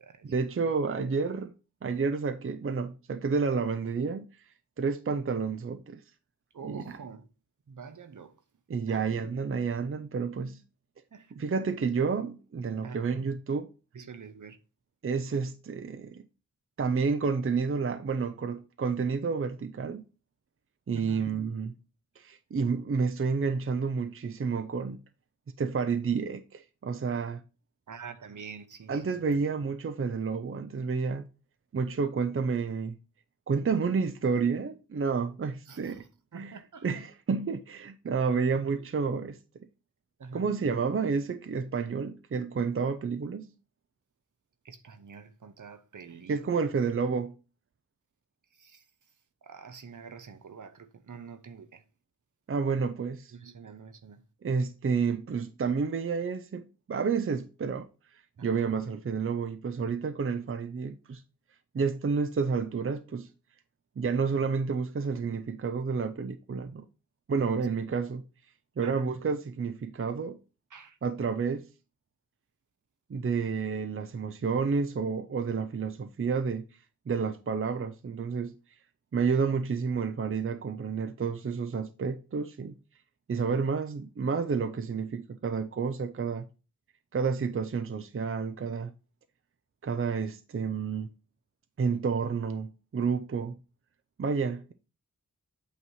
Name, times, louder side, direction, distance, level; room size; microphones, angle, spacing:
voice 1, 0.2-1.5 1.8-4.3 4.8-6.0 6.6-7.0 8.7-10.6 11.3-13.7 15.0-16.2 16.8-20.0 20.9-21.7 22.2-25.0 25.6-27.4 28.9-31.2 31.7-33.0 33.5-36.1 36.3-39.4 40.3-43.5 46.3-47.4 52.5-53.3 54.4-57.9 58.4-61.2 61.7-63.3 64.0-66.9 67.3-68.2 68.8-70.4 71.0-71.7 73.1-76.7 77.1-78.6 79.1-82.8 83.3-86.4 87.1-88.9 89.8-91.1 91.8-93.6 94.2-94.7, right 5 dB, 40° right, 0.5 m, -30 dB
voice 2, 6.5-7.3 7.7-8.3 8.8-9.0 11.1-11.3 12.8-13.1 13.9-14.6 20.9-21.3 27.9-29.5 35.7-36.9 38.3-38.5 39.0-39.3 40.2-40.5 44.6-46.4 48.5-48.8 49.4-51.8 53.3-54.2 58.4-58.7 68.8-69.1 70.7-71.0, right 5 dB, 65° right, 0.9 m, -46 dB
8.3 x 3.0 x 5.6 m
wide cardioid pair, 115°, 33 cm